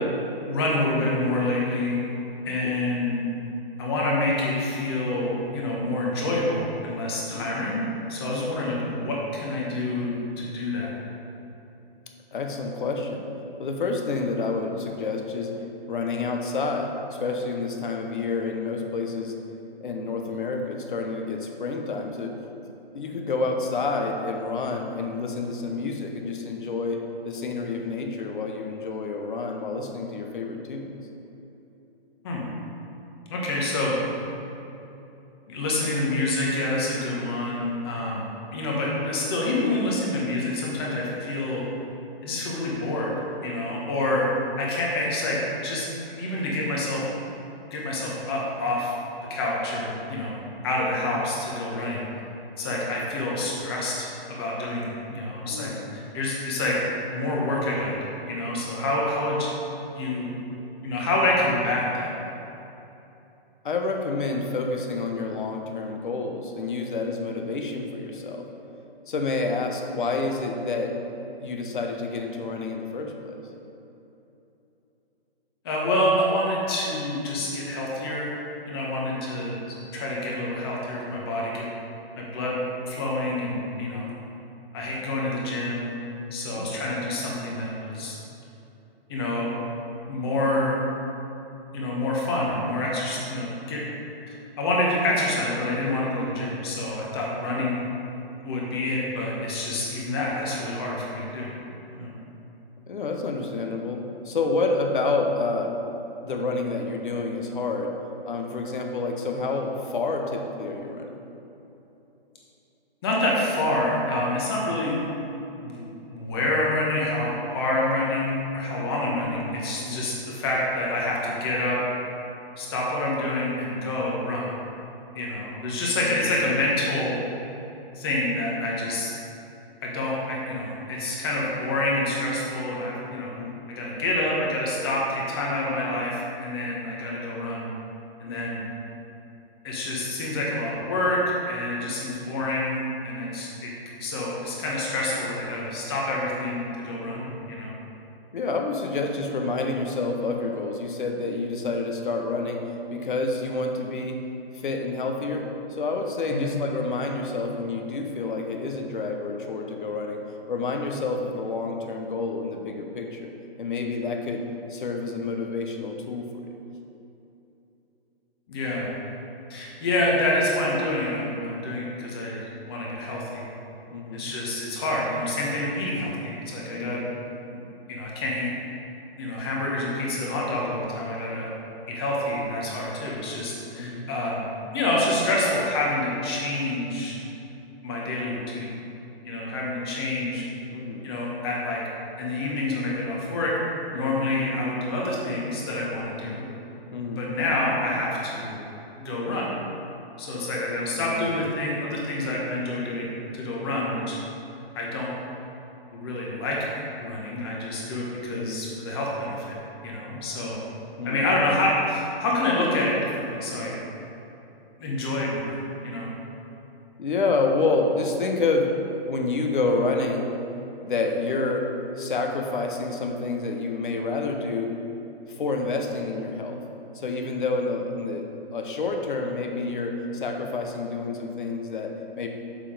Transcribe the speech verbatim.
run a little bit more lately, and I want to make it feel, you know, more enjoyable and less tiring. So I was just wondering, like, what can I do to do that? Excellent question. Well, the first thing that I would suggest is running outside, especially in this time of year. In most places in North America, it's starting to get springtime. So you could go outside and run and listen to some music and just enjoy the scenery of nature while you enjoy a run while listening to your favorite tunes. Hmm. Okay, so listening to music, yeah, that's a good one. Um, you know, but but still, even when listening to music, sometimes I feel I just feel really bored, you know, or I can't. It's like just even to get myself get myself up off the couch or you know out of the house to go running. It's like I feel stressed about doing it. You know, it's like there's it's like more work ahead. You know, so how how would you you know how would I combat that? I recommend focusing on your long term goals and use that as motivation for yourself. So, may I ask, why is it that you decided to get into running in the first place? Uh, well, I wanted to just get healthier. You know, I wanted to try to get a little healthier for my body, get my blood flowing, and you know, I hate going to the gym, so I was trying to do something that was, you know, more, you know, more fun or more exercise. You know, get. I wanted to exercise, but I didn't want to go to the gym, so I thought running would be it. But it's just even that that's really hard for me to do. You know? No, that's understandable. So, what about uh, the running that you're doing is hard? Um, for example, like, so how far typically are you running? Not that far. Um, it's not really where I'm running, how far I'm running, or how long I'm running. It's just the fact that I have to get up, stop what I'm doing, and go run. You know, there's just like it's like a mental thing that I just I don't I you know it's kind of boring and stressful, and I you know I gotta get up, I gotta stop, take time out of my life, and then I gotta go run, and then it's just it seems like a lot of work, and it just seems boring, and it's it, so it's kind of stressful that I gotta stop everything to go run. You know. Yeah, I would suggest just reminding yourself of your goals. You said that you decided to start running because you want to be fit and healthier. So I would say just like remind yourself when you do feel like it is a drag or a chore to go running, remind yourself of the long term goal and the bigger picture. And maybe that could serve as a motivational tool for you. Yeah, yeah, that is why I'm doing it. I'm, I'm doing it because I want to get healthy. It's hmm just it's hard. You know, same thing with eating healthy. It's like I got you know I can't eat you know hamburgers and pizza and hot dogs all the time. I gotta eat healthy, and that's hard too. It's just hmm uh, you know it's just stressful having to change my daily routine. You know, having to change. You hmm know, at like in the evenings when I get off work, normally I would do other things that I want to do, but hmm now I have to go run. So it's like I gotta stop doing the thing, other things I I enjoy doing to go run, which I don't really like running. I just do it because for the health benefit, you know. So I mean, I hmm don't know how how can I look at it differently so I can enjoy it more, you know? Yeah, well, just think of when you go running that you're sacrificing some things that you may rather do for investing in your health. So even though in the in the uh, short term, maybe you're sacrificing doing some things that may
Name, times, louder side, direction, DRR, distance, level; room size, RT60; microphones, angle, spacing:
voice 1, 0.4-2.0 2.4-3.2 3.8-7.8 8.1-10.9 32.2-32.4 33.3-34.0 35.5-41.6 42.2-44.3 44.6-45.9 46.2-47.0 47.7-48.9 49.3-50.4 50.6-52.0 52.6-56.8 57.1-59.5 59.9-60.3 60.8-62.1 75.6-78.3 78.6-79.6 79.9-81.7 82.2-84.1 84.7-85.9 86.3-88.1 89.1-89.5 90.1-90.8 91.7-93.8 94.3-97.8 98.4-101.5 101.9-102.1 113.0-115.0 115.6-121.8 122.6-124.5 125.1-127.2 127.9-129.1 129.8-133.3 133.7-137.7 138.2-138.6 139.6-143.7 144.0-147.7 156.3-156.6 168.5-168.9 169.5-173.5 174.1-177.0 177.5-177.6 177.9-178.5 179.2-181.5 181.9-184.4 184.7-187.1 187.8-188.7 189.2-190.4 191.0-191.8 192.2-193.6 193.9-196.4 197.2-198.6 199.0-199.5 200.2-203.1 203.3-204.1 204.7-205.1 205.9-209.6 209.8-210.6 211.0-213.7 214.8-216.1, left 2 dB, 25° left, -3 dB, 1.2 m, -27 dB
voice 2, 12.3-13.3 13.6-15.5 15.9-19.3 19.8-22.3 22.9-31.0 50.9-51.1 55.5-55.9 63.6-68.5 69.1-71.0 71.4-73.4 83.8-84.1 86.5-86.9 96.1-96.3 97.6-97.7 102.9-105.7 106.2-107.9 108.2-111.2 114.5-114.7 119.8-120.1 126.0-126.4 133.2-133.5 138.3-138.5 141.7-141.8 147.0-147.3 148.3-152.6 152.9-154.2 154.5-160.2 160.5-163.3 163.6-164.4 164.7-166.4 173.9-174.3 176.7-177.1 183.8-184.1 190.7-191.2 193.9-194.3 196.2-196.4 196.9-197.3 200.9-201.4 208.3-208.6 211.0-211.3 217.0-218.8 219.1-220.3 220.8-221.7 222.0-224.7 225.4-226.6 226.9-232.3, left 3 dB, 55° left, 3 dB, 1.0 m, -29 dB
6.7 x 5.7 x 5.0 m, 2.9 s
hypercardioid pair, 160°, 31 cm